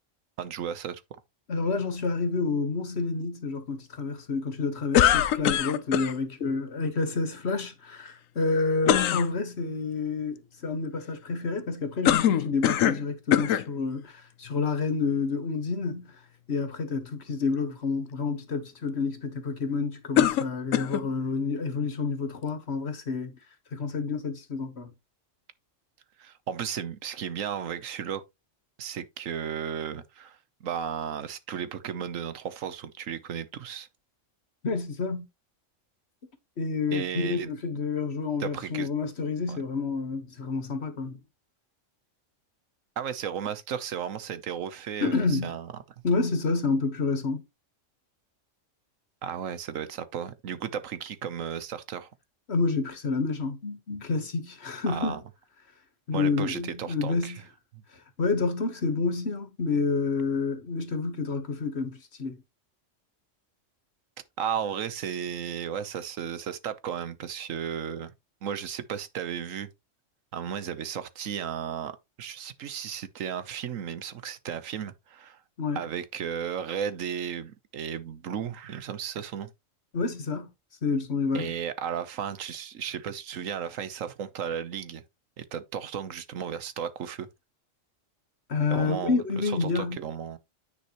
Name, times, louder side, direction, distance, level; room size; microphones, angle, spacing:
voice 1, 0.4-1.0 26.2-28.2 28.8-33.9 36.9-37.5 38.4-38.9 39.5-39.6 43.0-45.7 49.2-52.1 54.9-55.2 56.1-57.4 57.7-57.8 64.4-68.1 68.4-69.7 70.3-75.4 75.7-79.5 81.3-85.0 85.4-87.3 88.7-90.4, right 8 dB, 85° right, 1.3 m, -34 dB
voice 2, 1.5-16.1 16.5-23.4 23.7-24.9 34.6-35.3 36.6-41.2 45.0-45.5 46.0-47.4 52.5-55.2 56.1-57.4 58.2-62.3 75.6-75.8 79.9-80.5 80.8-81.5 88.5-90.0, left 4 dB, 55° left, 1.7 m, -29 dB
sound 1, 4.9-6.1 8.8-9.3 12.0-13.0 13.3-13.7 14.5-14.6 20.2-21.1, left 11 dB, 85° left, 1.1 m, -22 dB
9.8 x 5.4 x 3.0 m
omnidirectional pair, 1.3 m